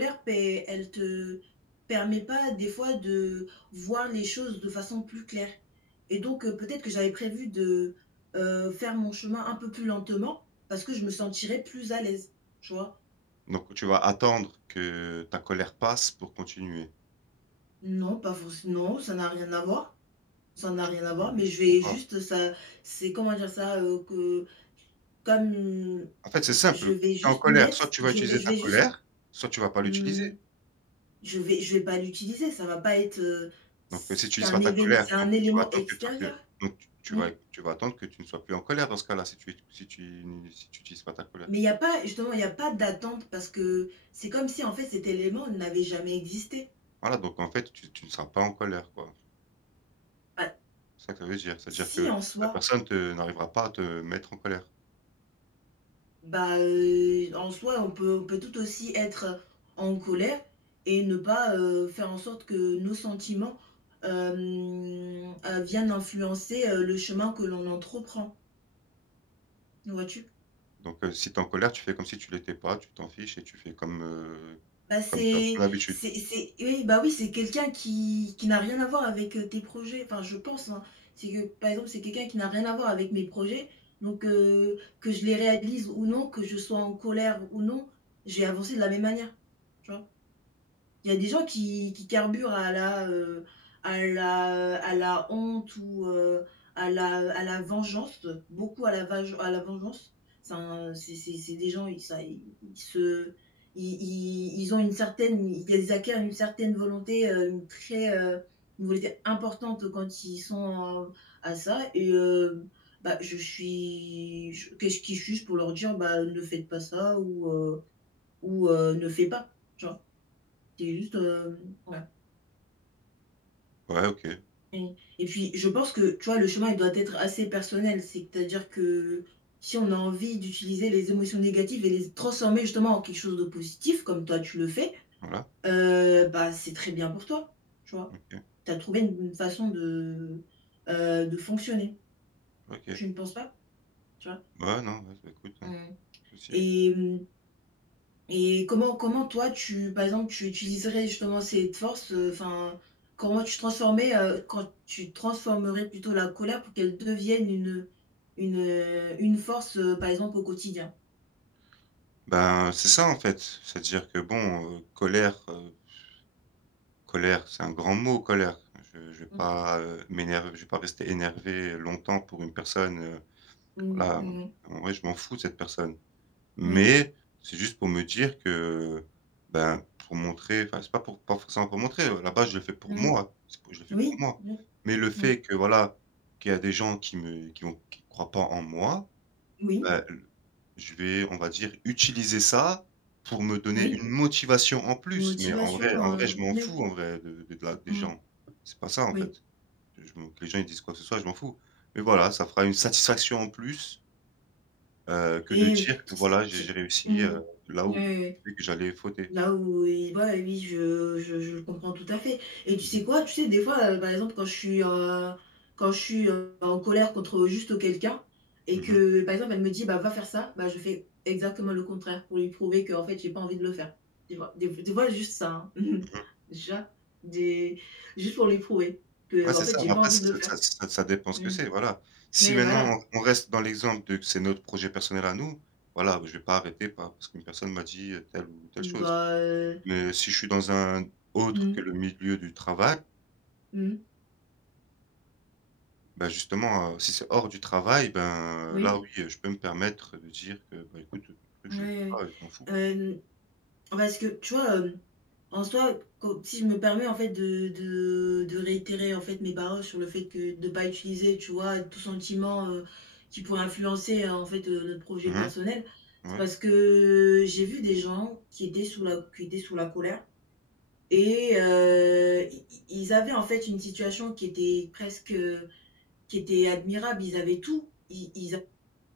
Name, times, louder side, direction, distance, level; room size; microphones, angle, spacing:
voice 1, 0.0-1.3 1.9-5.5 6.1-7.9 8.3-10.4 10.7-12.2 12.6-12.9 17.8-19.9 20.6-24.6 25.2-26.1 26.7-27.7 28.1-28.8 29.8-30.3 31.2-33.5 33.9-34.0 34.4-36.4 37.1-37.3 41.5-43.8 44.2-46.7 50.4-50.5 51.7-52.6 56.2-59.4 59.8-60.4 60.9-63.6 64.0-68.3 69.8-70.2 74.9-75.6 76.0-80.9 81.2-83.7 84.0-87.9 88.2-89.3 89.9-90.0 91.0-93.5 93.8-96.5 96.8-100.0 100.5-103.3 103.7-108.4 108.8-111.1 111.4-112.7 113.0-117.8 118.4-119.5 119.8-119.9 120.8-122.0 124.7-124.9 125.2-129.2 129.6-134.9 135.6-137.5 137.9-138.1 138.7-140.4 140.9-141.9 142.9-143.5 144.2-144.4 145.6-145.9 146.5-147.2 148.3-152.8 153.2-157.8 158.4-160.9 169.3-169.4 173.8-174.5 176.6-176.8 182.9-183.1 183.9-184.5 185.2-185.3 189.6-189.9 193.7-193.9 195.1-196.7 197.9-198.1 199.1-199.2 205.5-205.9 206.5-206.6 207.0-207.4 207.9-208.3 209.3-215.3 215.8-218.2 218.7-221.0 221.3-223.9 224.3-226.9 227.2-228.9 229.3-230.5 231.4-231.6 232.4-232.9 238.8-239.8 241.5-241.8 243.7-244.0 248.7-248.9 251.7-252.1 252.7-253.2 253.9-255.0 255.5-265.8 266.4-270.2 271.1-275.7 276.3-278.6, left 2 dB, 60° right, 1.3 m, -28 dB
voice 2, 13.5-14.5 14.8-16.1 16.5-16.9 21.2-21.3 21.8-22.0 26.3-26.9 27.2-28.9 29.3-30.3 33.9-34.5 34.8-35.0 35.5-35.8 36.2-36.3 36.6-36.7 37.0-37.3 37.6-37.9 38.5-39.3 39.7-40.5 40.9-41.0 41.3-41.5 47.0-47.5 48.0-49.1 51.2-52.1 52.6-54.2 54.4-54.6 70.8-73.3 73.8-74.6 75.1-75.9 123.9-124.4 135.2-135.4 138.1-138.4 142.7-143.0 144.6-145.1 145.6-145.7 162.3-166.0 167.1-168.6 168.9-173.2 173.9-174.4 174.6-175.9 176.6-177.1 177.4-179.0 179.5-179.8 180.1-183.2 183.7-183.8 184.2-184.3 184.8-185.9 186.4-187.7 188.1-189.0 189.8-190.2 190.8-192.8 193.3-198.2 198.8-199.1 200.0-201.5 201.9-204.0 205.1-205.9 206.2-207.4 207.7-208.1 208.6-208.9 209.2-209.3 218.7-219.0 226.1-226.2 229.4-230.2 230.5-231.9 232.3-235.5 236.0-239.1 239.8-241.1 241.3-242.9 246.2-251.0 251.6-252.3 265.3-265.5 266.2-266.4, right 6 dB, 90° right, 0.4 m, -28 dB
2.5 x 2.3 x 2.6 m
head